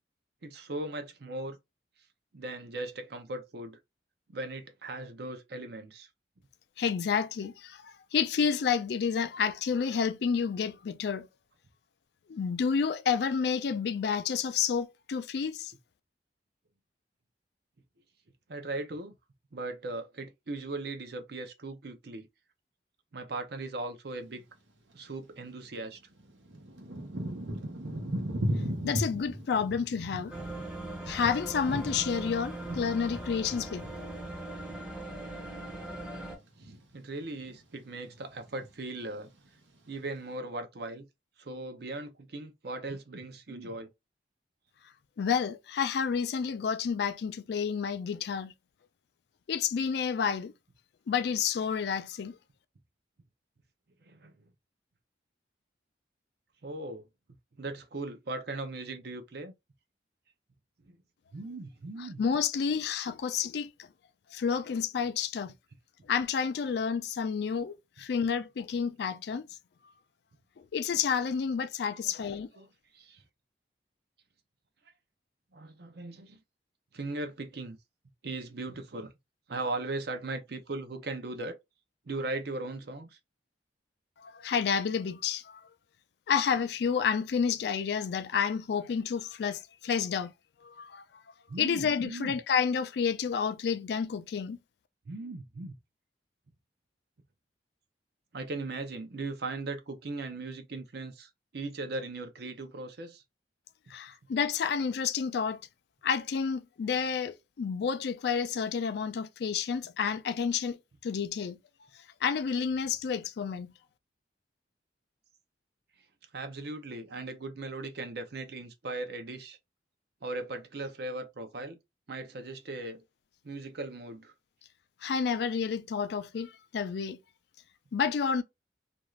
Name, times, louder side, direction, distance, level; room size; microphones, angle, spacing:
voice 1, 0.4-1.6 2.3-3.8 4.3-6.1 18.5-19.2 19.5-22.3 23.1-24.4 24.9-26.0 36.6-39.3 39.9-41.1 41.4-43.9 54.0-54.3 56.6-57.1 57.6-59.5 60.8-61.0 61.3-62.2 72.0-72.7 72.9-73.2 75.5-76.4 76.9-77.8 78.2-79.1 79.5-81.6 82.0-83.2 91.5-92.4 95.1-95.7 98.3-103.2 116.3-119.6 120.2-121.8 122.1-123.0 123.4-124.3, right 2 dB, 60° right, 0.6 m, -38 dB
voice 2, 6.8-11.3 12.3-15.7 28.8-30.4 31.1-33.8 45.2-48.5 49.5-50.5 51.1-52.4 62.2-63.9 64.3-65.5 66.1-69.5 70.6-72.5 84.2-85.6 86.3-90.3 90.6-91.0 91.6-94.6 103.9-105.6 106.0-111.6 112.2-113.7 125.0-127.2 127.9-128.4, left 6 dB, 65° left, 0.4 m, -30 dB
Thunder / Rain, 25.4-25.5 26.2-35.7 36.0-36.8 37.4-37.8 38.0-38.8 39.4-39.5, equal, 85° right, 0.9 m, -37 dB
sound 1, 30.3-36.4, right 1 dB, 5° right, 0.6 m, -40 dB
2.6 x 2.4 x 3.0 m
head